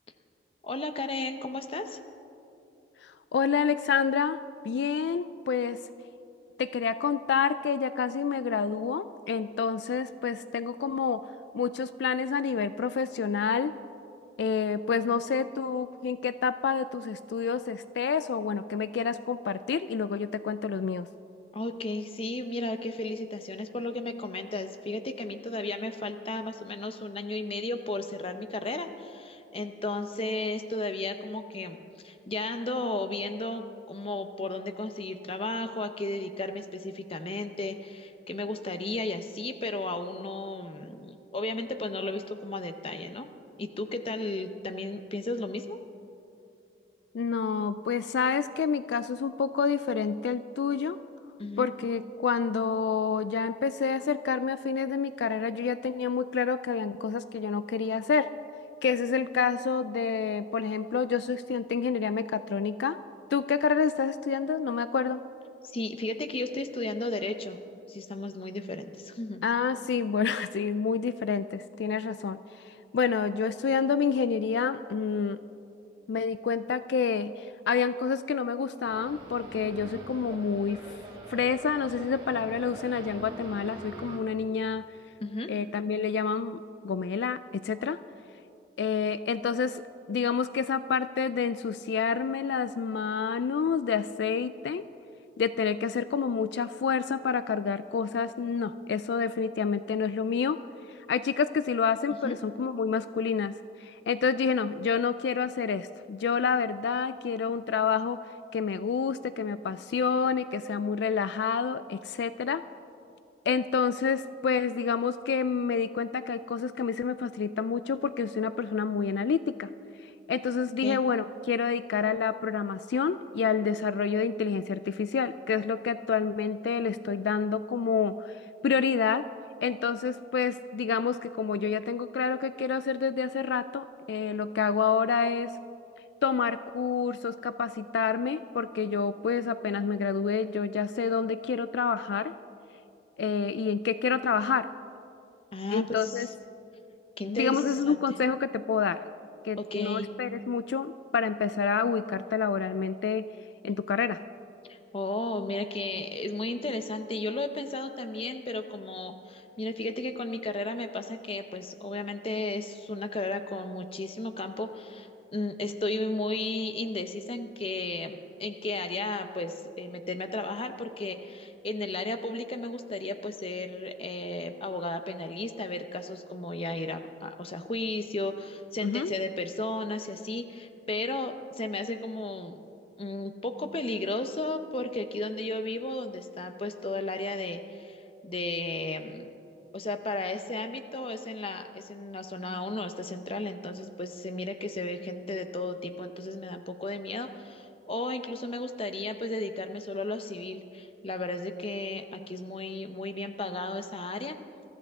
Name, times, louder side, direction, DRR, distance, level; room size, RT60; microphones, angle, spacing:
voice 1, 0.6-2.0 21.5-31.8 32.0-43.3 43.6-45.8 51.4-51.7 65.6-67.6 67.9-69.4 85.2-85.5 102.2-102.4 120.8-121.0 145.5-146.3 147.2-148.0 149.6-150.1 154.7-182.6 183.0-189.3 189.7-204.4, left 2 dB, 30° left, 9 dB, 0.7 m, -34 dB
voice 2, 3.0-5.8 6.6-11.2 11.5-13.7 14.4-21.1 47.1-51.0 51.6-58.3 58.8-63.0 63.3-65.2 69.4-75.4 76.1-80.8 81.3-84.8 85.5-88.0 88.8-89.8 90.1-94.8 95.4-100.6 101.1-103.5 103.8-108.2 108.5-112.6 113.5-119.7 120.3-128.4 128.6-129.2 129.6-135.5 136.2-142.3 143.2-144.7 145.7-146.3 147.3-149.0 149.4-153.2 153.6-154.2 178.8-179.1, left 6 dB, 75° left, 14 dB, 0.3 m, -28 dB
sound 1, 78.8-84.2, right 1 dB, 25° right, 2.0 m, -44 dB
22.5 x 13.5 x 3.6 m, 2.7 s
head